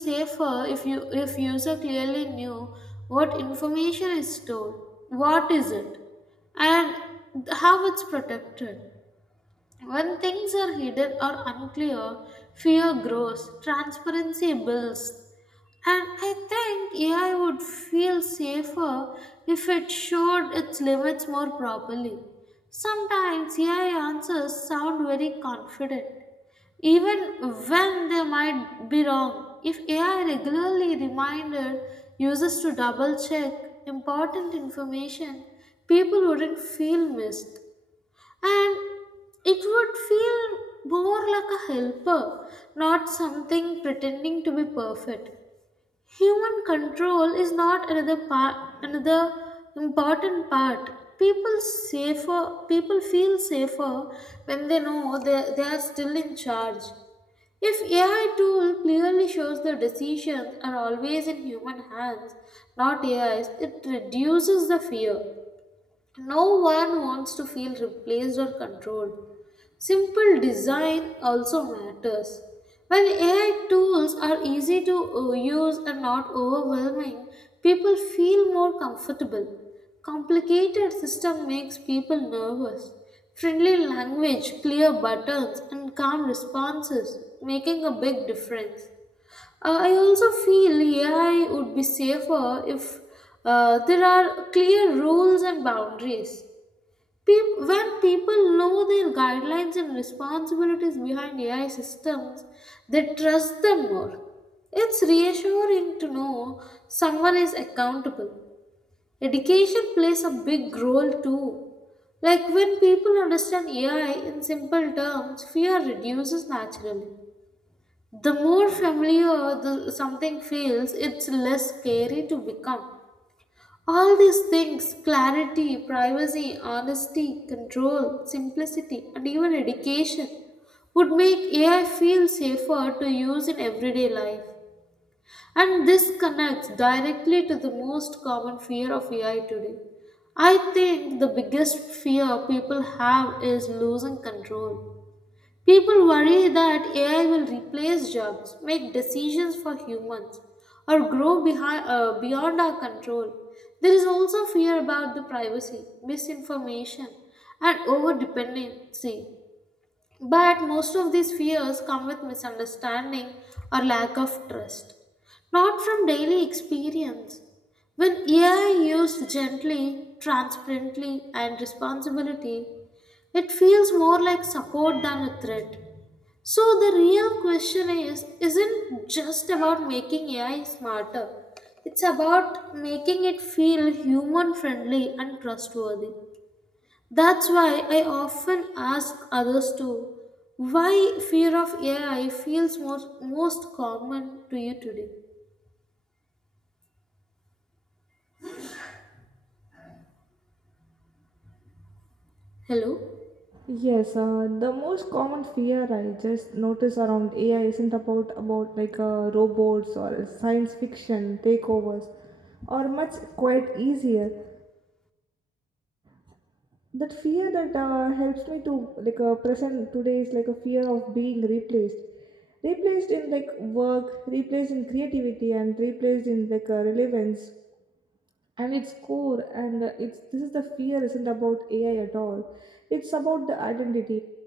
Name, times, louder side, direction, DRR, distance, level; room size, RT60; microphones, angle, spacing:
voice 1, 0.0-2.7 3.1-4.7 5.1-5.9 6.5-6.9 7.3-8.8 9.8-12.2 12.6-15.1 15.8-22.2 22.8-26.0 26.8-31.8 32.2-33.5 33.9-35.4 35.9-37.4 38.4-38.8 39.4-40.6 40.8-45.2 46.1-49.3 49.8-50.8 51.2-56.9 57.6-62.3 62.8-65.2 66.2-69.1 69.8-72.4 72.9-77.3 77.6-79.5 80.0-82.9 83.4-87.2 87.4-88.8 89.3-92.9 93.4-96.4 97.3-104.1 104.7-108.3 109.2-111.6 112.2-117.1 118.1-122.8 123.9-130.3 130.9-134.4 135.3-139.8 140.4-144.8 145.7-150.3 150.9-153.3 153.8-157.1 157.6-159.2 160.2-163.3 163.7-164.8 165.5-167.4 168.0-172.6 173.3-176.0 176.4-181.3 181.8-186.1 187.1-190.0 190.6-195.1 198.4-199.0 199.8-200.0 202.7-203.0, equal, 5° left, 3 dB, 3.3 m, -23 dB
voice 2, 203.7-212.1 212.7-214.3 216.9-221.9 222.6-227.5 228.6-234.2, right 3 dB, 25° right, 4 dB, 1.5 m, -26 dB
28.5 x 21.0 x 7.2 m, 1.1 s
cardioid pair, 90°, 20 cm